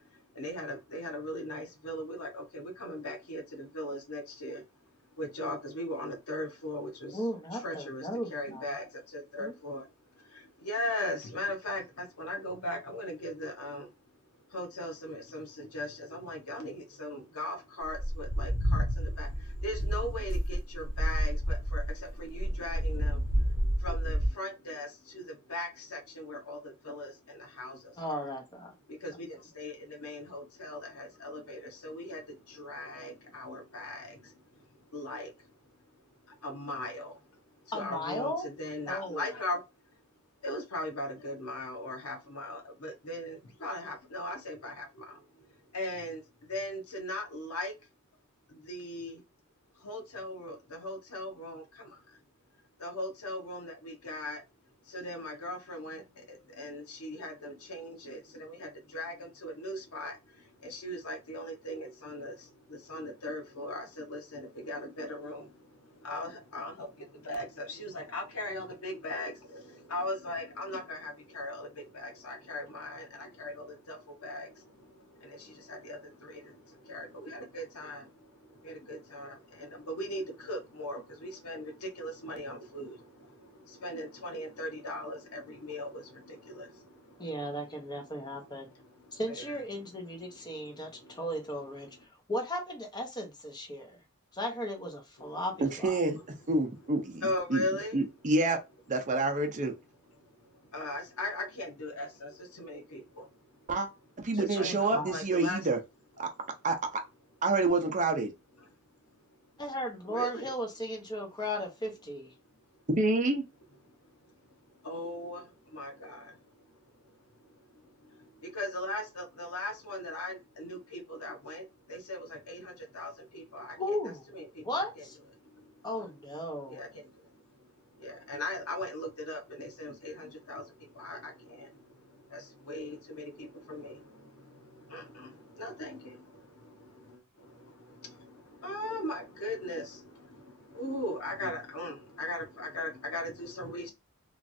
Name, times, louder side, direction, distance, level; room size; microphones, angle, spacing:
voice 1, 0.0-13.9 14.2-28.3 28.9-39.6 39.9-40.0 40.4-47.7 48.5-49.2 49.7-52.2 52.8-54.4 54.8-92.0 95.2-95.7 96.1-96.2 97.2-98.0 100.2-103.7 104.3-105.6 108.6-108.7 109.0-109.5 110.1-110.5 112.7-112.8 113.8-125.0 125.3-126.1 126.5-143.9, left 1 dB, 90° left, 1.0 m, -40 dB
voice 2, 7.1-8.7 9.4-9.5 28.0-28.7 37.7-38.5 38.9-39.2 87.2-88.7 89.1-94.0 94.3-96.0 104.5-105.1 109.6-112.3 123.8-124.3 124.6-125.2 125.8-126.8, equal, 20° left, 0.9 m, -36 dB
sound 1, 17.8-24.3, equal, 65° left, 0.8 m, -30 dB
voice 3, 95.6-96.2 96.5-97.6 97.9-98.6 98.9-99.7 103.7-103.9 104.2-105.8 106.2-106.3 106.6-107.0 107.4-108.3 113.0-113.4, right 2 dB, 35° right, 0.6 m, -28 dB
3.1 x 2.5 x 2.6 m
head